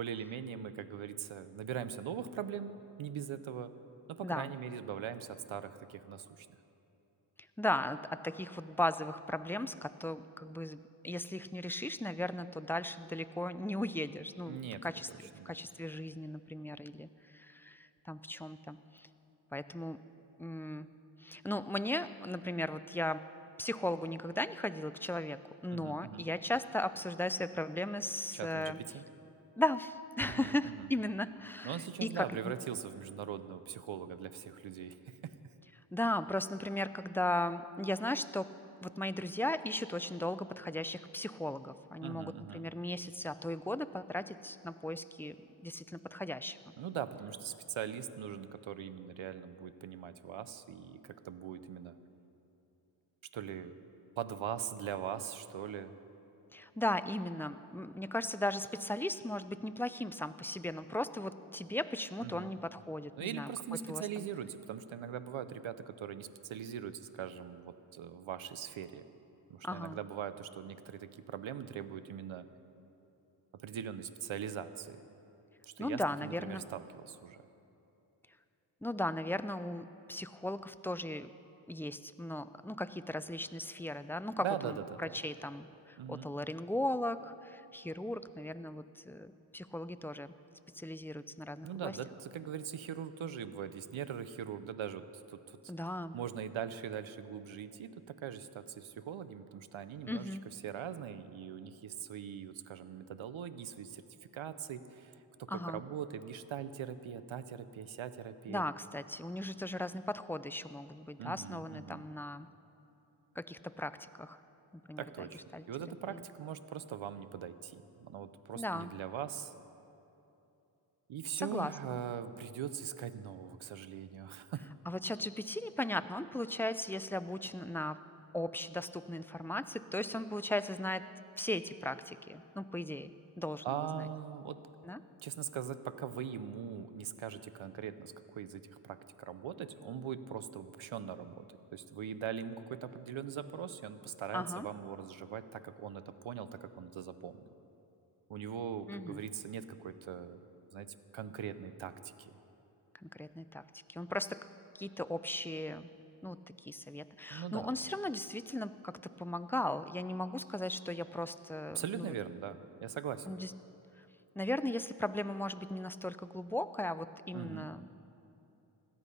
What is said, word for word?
более или менее мы, как говорится, набираемся новых проблем, не без этого, но, по Да. крайней мере, избавляемся от старых таких насущных. Да, от, от таких вот базовых проблем, с кото- как бы, если их не решишь, наверное, то дальше далеко не уедешь. Ну, в Нет, это качестве, в точно. качестве жизни, например, или там в чем-то. Поэтому, м, ну, мне, например, вот я к психологу никогда не ходила, к человеку, Мгм, но мгм. я часто обсуждаю свои проблемы с... Чатом э, G P T? Да, Мгм. именно. Но он И сейчас, да, как... превратился в международного психолога для всех людей. Да, просто, например, когда я знаю, что вот мои друзья ищут очень долго подходящих психологов. Они Мгм, могут, мгм. например, месяцы, а то и годы потратить на поиски действительно подходящего. Ну да, потому что специалист нужен, который именно реально будет понимать вас и как-то будет именно, что ли, под вас, для вас, что ли. Да, именно. М, Мне кажется, даже специалист может быть неплохим сам по себе, но просто вот тебе почему-то он Мгм, не мгм. подходит. Ну Не или знаю, просто не какой-то у вас там... специализируется, потому что иногда бывают ребята, которые не специализируются, скажем, вот э, в вашей сфере. Потому что Ага. иногда бывает то, что некоторые такие проблемы требуют именно определенной специализации. Что Ну я с да, таким, например, наверное. сталкивался уже. Ну да, наверное, у психологов тоже есть много, ну, какие-то различные сферы, да. Ну, как Да, вот да, у да, да, да. врачей там Мгм. отоларинголог, хирург, наверное, вот э, психологи тоже специализируются на Ну разных да, да, областях. т- как говорится, хирург тоже и бывает. Есть нейрохирург, да даже вот тут, тут Да. можно и дальше, и дальше глубже идти. Тут такая же ситуация с психологами, потому что они немножечко Мгм. все разные, и у них есть свои, вот скажем, методологии, свои сертификации, кто как Ага. работает, гештальт-терапия, та терапия, ся терапия. Да, кстати, у них же тоже разные подходы еще могут быть, да, Мгм, основаны мгм. там на каких-то практиках, например, Так да, точно. И вот эта гештальт-терапии. практика может просто вам не подойти. Она вот просто не Да, для вас. И все, согласна. придется искать нового, к сожалению. А вот чат G P T непонятно, он, получается, если обучен на общедоступной информации, то есть он, получается, знает все эти практики, ну, по идее, должен бы знать, А, вот, да? честно сказать, пока вы ему не скажете конкретно, с какой из этих практик работать, он будет просто обобщенно работать. То есть вы дали ему какой-то определенный запрос, и он постарается Ага. вам его разжевать так, как он это понял, так, как он это запомнил. У него, как Мгм. говорится, нет какой-то, знаете, конкретной тактики. Конкретные тактики. Он просто какие-то общие, ну, вот такие советы. Ну Но он да. все равно действительно как-то помогал. Я не могу сказать, что я просто, ну, Абсолютно вот верно, да. Я согласен. он дес наверное, если проблема может быть не настолько глубокая, а вот Мгм. именно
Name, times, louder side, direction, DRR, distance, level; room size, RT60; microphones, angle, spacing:
voice 1, 0.0-3.7 4.1-6.5 14.5-15.6 25.7-26.3 28.3-29.0 30.3-30.9 31.6-35.4 42.0-42.6 46.8-52.0 53.3-53.8 54.2-55.9 62.2-62.5 63.2-69.1 69.5-72.5 73.5-75.0 75.6-77.5 84.4-85.1 86.0-86.3 91.6-95.7 96.1-104.0 104.3-108.6 111.2-112.1 115.0-115.4 115.7-119.5 121.1-124.7 133.6-134.6 135.2-147.4 148.3-150.4 150.7-152.4 157.3-157.7 161.7-163.3 167.3-167.7, right 9 dB, 75° right, 13 dB, 0.7 m, -41 dB
voice 2, 7.6-15.1 15.5-19.1 19.5-20.0 20.4-20.9 21.2-23.3 23.6-28.8 29.6-32.5 35.9-38.5 38.8-45.4 45.6-46.6 56.5-63.5 63.9-64.2 69.6-70.0 75.8-76.6 78.8-81.3 81.7-90.3 90.7-92.0 95.7-96.2 100.1-100.4 105.5-105.8 108.5-112.5 113.4-114.4 114.9-115.0 115.5-115.6 116.1-116.2 118.6-118.9 121.4-121.7 124.9-128.0 128.3-131.1 131.4-134.0 134.8-135.0 144.3-144.7 148.9-149.2 153.0-154.4 154.7-155.9 156.2-162.1 163.3-163.5 164.4-168.0, left 1 dB, 5° left, 12 dB, 0.4 m, -37 dB
17.0 x 12.0 x 5.4 m, 2.9 s
cardioid pair, 50°, 48 cm